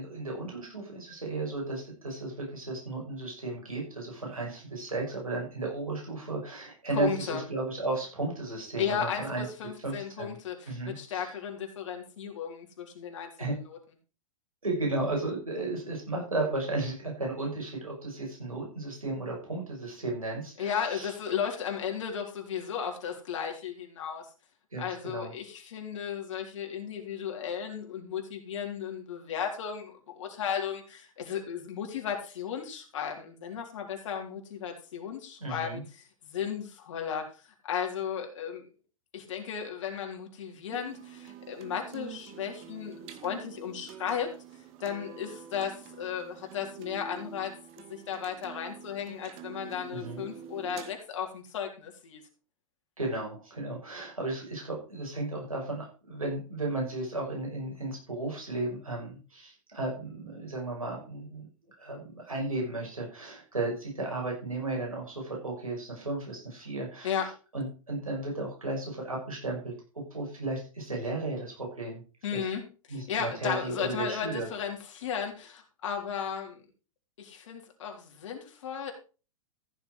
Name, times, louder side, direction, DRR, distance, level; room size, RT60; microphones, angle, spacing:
voice 1, 0.0-9.5 9.8-10.4 10.7-11.3 13.4-13.5 14.6-21.1 24.7-25.3 35.4-35.8 49.9-50.2 53.0-61.5 61.8-67.3 67.5-72.0 72.3-72.5 72.9-74.5, right 2 dB, 90° right, -1 dB, 6.4 m, -34 dB
voice 2, 6.9-7.4 8.8-13.3 13.7-13.8 20.6-24.3 24.8-35.8 36.2-38.7 39.1-44.3 44.8-52.2 67.0-67.3 72.2-76.6 77.2-78.9, left 8 dB, 60° left, 2 dB, 3.7 m, -35 dB
sound 1, 40.7-50.9, right 10 dB, 35° right, 1.6 m, -47 dB
14.5 x 7.2 x 4.8 m, 0.35 s
figure-of-eight pair, 105°, 17 cm